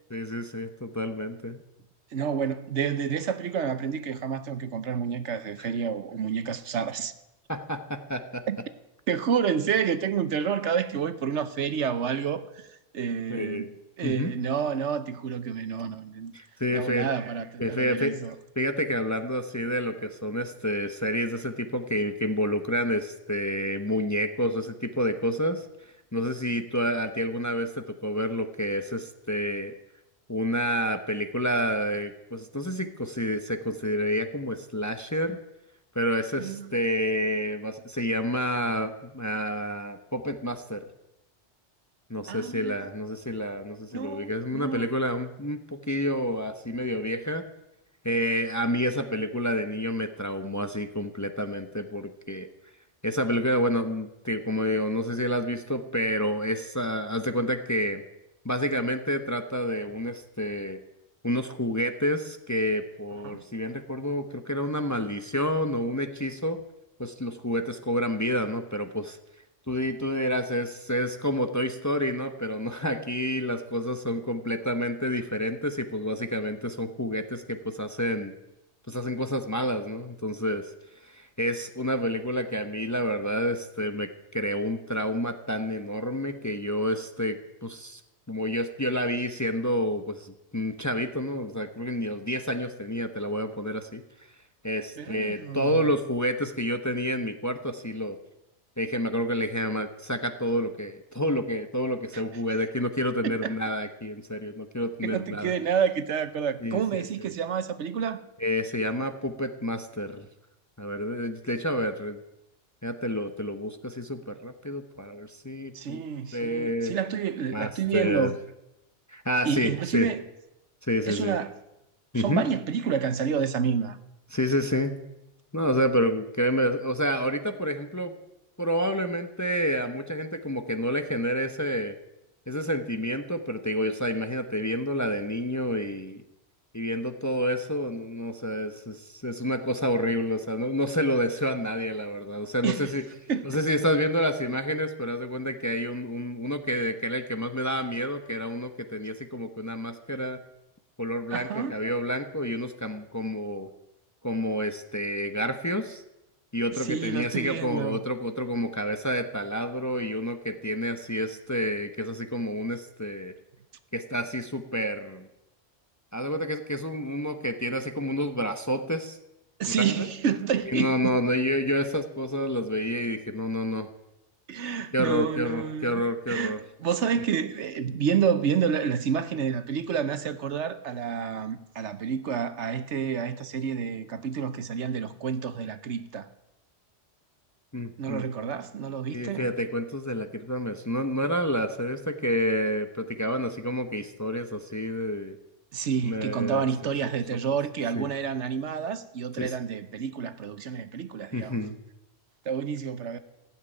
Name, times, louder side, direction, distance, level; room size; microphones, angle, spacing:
voice 1, 0.1-1.6 5.6-5.7 7.5-8.4 13.3-13.7 14.0-14.3 16.3-17.1 17.6-18.2 18.6-25.7 26.1-29.7 30.3-35.4 35.9-40.8 42.1-47.4 48.0-52.5 53.0-58.0 58.4-60.8 61.2-66.6 67.0-69.2 69.7-78.3 78.9-80.7 81.0-88.0 88.3-94.0 94.6-98.2 98.8-105.5 106.6-107.0 108.4-110.3 110.8-112.2 112.8-116.0 116.3-117.0 117.5-118.3 119.1-120.1 120.8-121.4 122.1-122.4 124.3-125.0 125.5-128.1 128.6-132.0 132.5-136.2 136.7-143.0 143.4-150.4 151.0-153.7 154.2-156.0 156.5-163.3 163.9-165.3 166.1-169.2 169.8-170.1 170.7-173.9 174.9-176.6 187.7-188.2 189.1-195.4 196.0-196.7 197.9-198.1 199.4-199.6 201.3-201.8, equal, 15° left, 0.7 m, -29 dB
voice 2, 2.1-7.1 8.5-8.6 9.1-12.7 12.9-13.7 14.0-16.3 16.7-18.3 36.4-36.7 42.3-42.8 43.9-44.9 63.2-63.4 95.0-95.9 103.2-103.5 105.0-108.2 115.7-118.4 119.4-120.2 121.1-121.5 122.1-124.0 142.6-142.9 143.3-143.6 151.3-151.8 156.7-158.0 169.6-171.1 174.5-186.3 188.0-189.5 195.7-201.6 202.5-203.2, right 7 dB, 80° right, 1.2 m, -29 dB
15.5 x 7.4 x 9.8 m
omnidirectional pair, 1.2 m